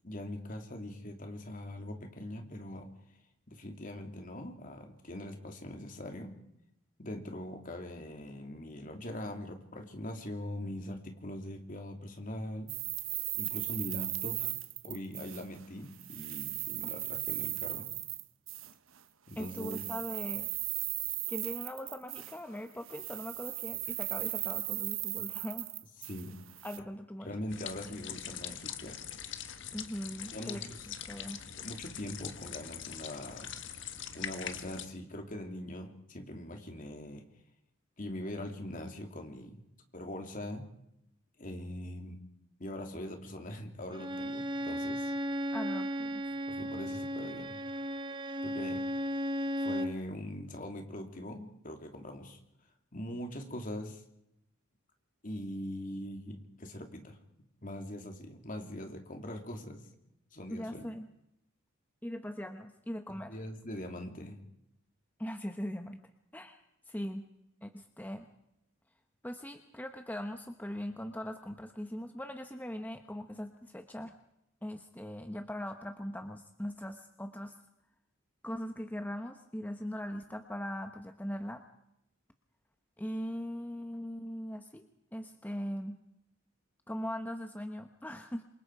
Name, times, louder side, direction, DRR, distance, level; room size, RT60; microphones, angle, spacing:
voice 1, 0.0-2.9 3.5-6.3 7.0-12.7 13.4-14.6 14.8-17.9 19.3-19.8 26.0-26.4 27.2-29.0 30.3-30.8 31.6-33.5 34.1-37.2 38.0-39.6 39.9-40.7 41.4-42.2 42.6-45.1 46.5-47.6 48.4-48.8 49.6-52.4 52.9-54.0 55.2-57.2 57.6-59.9 60.3-60.9 63.3-64.4, left 1 dB, 40° left, 4 dB, 3.0 m, -42 dB
sound 1, 12.7-15.7 15.9-18.7 19.3-22.6 22.9-26.8, right 17 dB, 90° right, 0.9 m, -37 dB
voice 2, 19.4-20.5 21.3-25.7 26.6-27.3 29.7-31.4 45.5-46.2 60.5-61.1 62.0-63.3 65.2-66.0 66.3-67.3 67.6-68.3 69.2-74.1 74.6-77.6 78.4-81.6 83.0-84.9 85.1-86.0 86.9-88.4, equal, 10° left, 6 dB, 1.0 m, -40 dB
sound 2, 27.5-34.9, left 9 dB, 65° left, 1.5 m, -43 dB
Bowed string instrument, 43.9-50.0, equal, 25° right, 0.7 m, -35 dB
27.5 x 24.0 x 4.9 m, 0.80 s
head